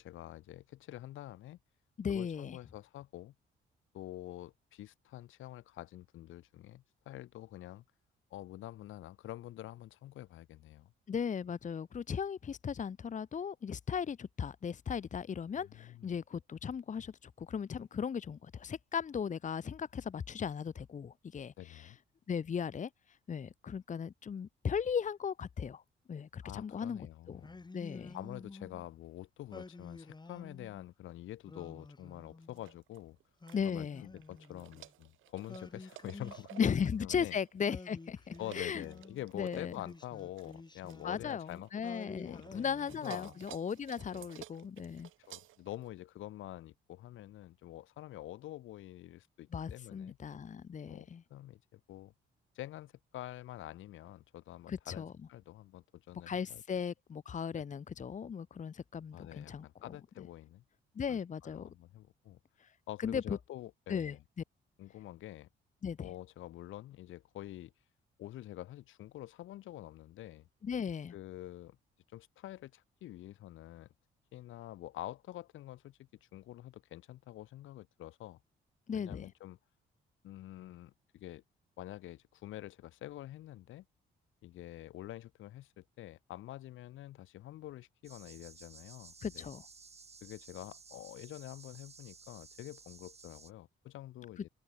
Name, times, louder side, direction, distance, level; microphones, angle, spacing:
voice 1, 0.0-1.6 2.1-3.3 3.9-7.8 8.3-10.9 15.7-16.2 21.6-22.0 26.4-27.7 28.1-33.2 33.6-36.7 37.0-37.4 38.4-41.7 42.3-42.7 43.0-43.3 44.1-44.3 45.3-50.2 50.9-52.1 52.5-56.6 59.1-60.6 61.1-62.4 62.9-64.2 64.8-65.5 66.0-67.7 68.2-70.5 71.1-71.8 72.1-73.9 74.3-78.4 78.9-79.6 80.2-81.4 81.8-83.8 84.4-89.5 90.2-94.5, left 14 dB, 85° left, 2.3 m, -47 dB
voice 2, 2.0-2.6 11.1-21.9 22.3-22.9 23.3-25.8 26.1-27.0 27.3-27.4 27.7-28.2 33.5-34.0 36.6-38.8 39.3-39.7 41.0-45.1 49.5-51.2 54.7-55.1 56.3-59.6 60.9-61.7 62.6-62.7 63.0-63.4 63.9-64.2 65.8-66.1 70.6-71.1 78.9-79.3 89.2-89.7, left 7 dB, 40° left, 1.0 m, -37 dB
Singing, 27.4-28.9 29.5-30.8 31.4-32.8 33.4-34.9 35.5-37.3 37.7-39.3 39.8-41.4 41.8-43.4, left 3 dB, 20° left, 5.3 m, -50 dB
sound 1, 32.4-33.6 34.2-42.0 42.3-45.9, right 15 dB, 85° right, 1.4 m, -55 dB
sound 2, 88.0-93.5, right 4 dB, 30° right, 4.5 m, -56 dB
cardioid pair, 90°, 20 cm